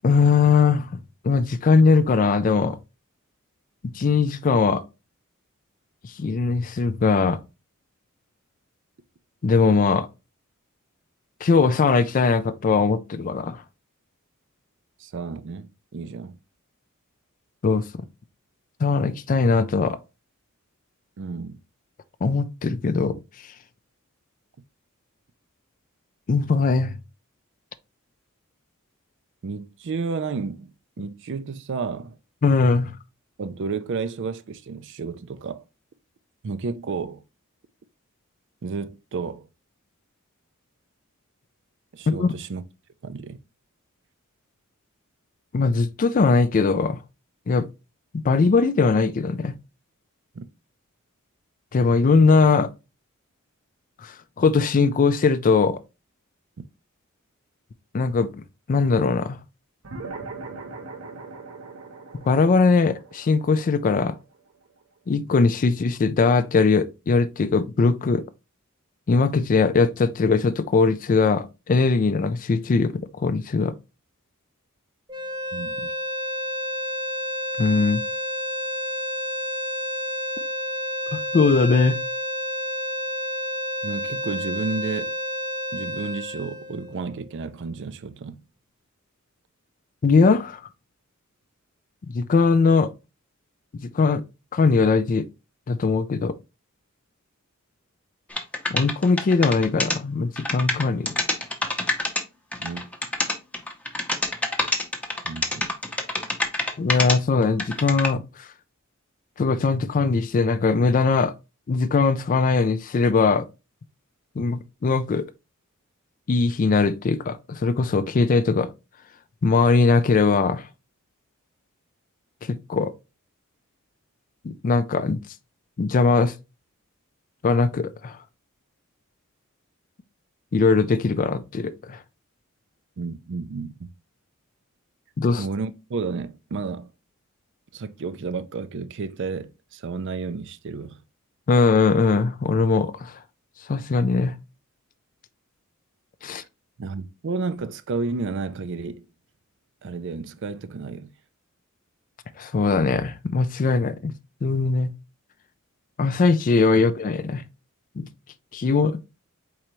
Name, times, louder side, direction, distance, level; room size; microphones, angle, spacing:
voice 1, 0.0-0.9 1.2-2.8 3.8-4.8 6.2-7.4 9.4-10.1 11.4-13.6 17.6-17.8 18.8-20.0 22.2-23.2 26.3-26.9 32.4-32.9 42.1-42.3 45.5-47.0 47.5-47.7 48.1-49.5 51.7-52.7 54.0-55.8 57.9-58.3 58.7-59.4 62.1-64.2 65.1-68.2 69.1-73.7 77.6-78.0 81.1-82.0 90.0-90.6 92.1-92.9 93.8-94.2 94.5-95.3 95.7-96.3 98.7-101.1 106.8-108.2 109.4-111.3 111.7-113.5 114.4-115.2 116.3-118.7 119.4-120.6 122.4-122.9 124.4-125.2 125.8-126.3 127.4-128.2 130.5-132.0 135.2-135.4 141.5-143.2 143.7-144.4 146.2-146.4 152.4-154.1 154.4-154.9 156.0-157.4 158.0-158.1 158.5-159.0, left 4 dB, 40° left, 0.4 m, -20 dB
voice 2, 15.0-16.4 21.2-21.6 29.4-32.2 33.4-35.6 36.4-37.2 38.6-39.5 41.9-42.6 43.0-43.4 50.3-50.4 75.5-75.9 83.8-85.2 85.7-88.4 102.6-102.8 105.2-105.6 133.0-133.9 135.4-136.9 137.7-141.0 146.8-149.1 149.8-151.1 156.7-156.8, right 4 dB, 60° right, 0.4 m, -31 dB
sound 1, 59.8-64.7, right 3 dB, 90° right, 1.1 m, -40 dB
sound 2, 75.1-87.3, equal, 25° right, 0.8 m, -30 dB
sound 3, 98.3-100.0 100.4-102.2 102.5-107.2 107.4-108.1, left 2 dB, 5° left, 0.7 m, -26 dB
4.5 x 3.8 x 3.0 m
head